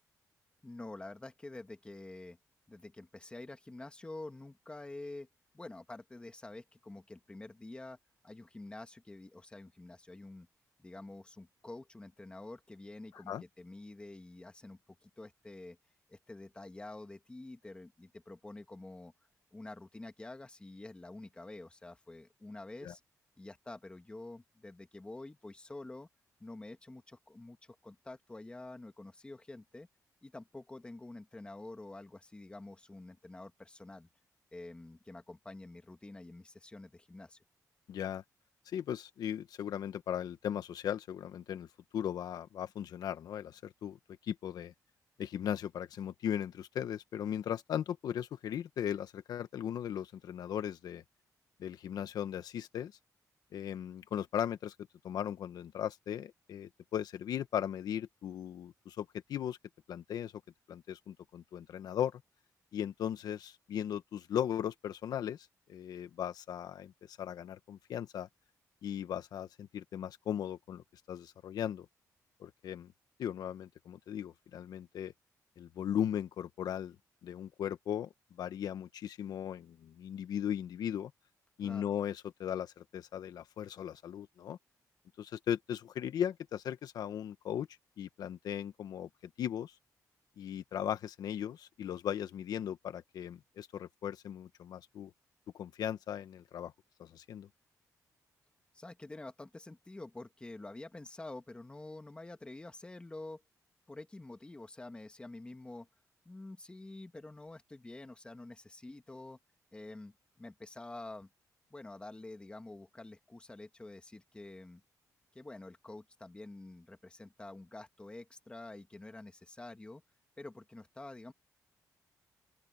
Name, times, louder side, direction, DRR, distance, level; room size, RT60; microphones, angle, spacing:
voice 1, 0.6-2.4 2.7-5.3 5.5-8.0 8.2-10.5 10.8-15.8 16.1-19.1 19.5-23.0 23.4-26.1 26.4-29.9 30.2-34.1 34.5-37.4 81.6-81.8 98.7-103.4 103.9-105.9 106.3-109.4 109.7-111.3 111.7-114.8 115.3-120.0 120.4-121.3, left 2 dB, 15° left, 2.0 m, -48 dB
voice 2, 37.9-38.2 38.7-41.7 41.9-44.7 45.2-51.0 51.6-52.9 53.5-54.7 55.0-59.6 59.9-60.3 60.7-62.2 62.7-68.3 68.8-71.9 72.4-72.9 73.2-75.1 75.6-76.9 77.2-81.1 81.6-84.6 85.2-87.7 88.0-89.1 89.4-89.7 90.4-95.1 95.5-96.7 97.0-97.5, left 9 dB, 80° left, 1.5 m, -37 dB
open air
cardioid pair, 125°, 7 cm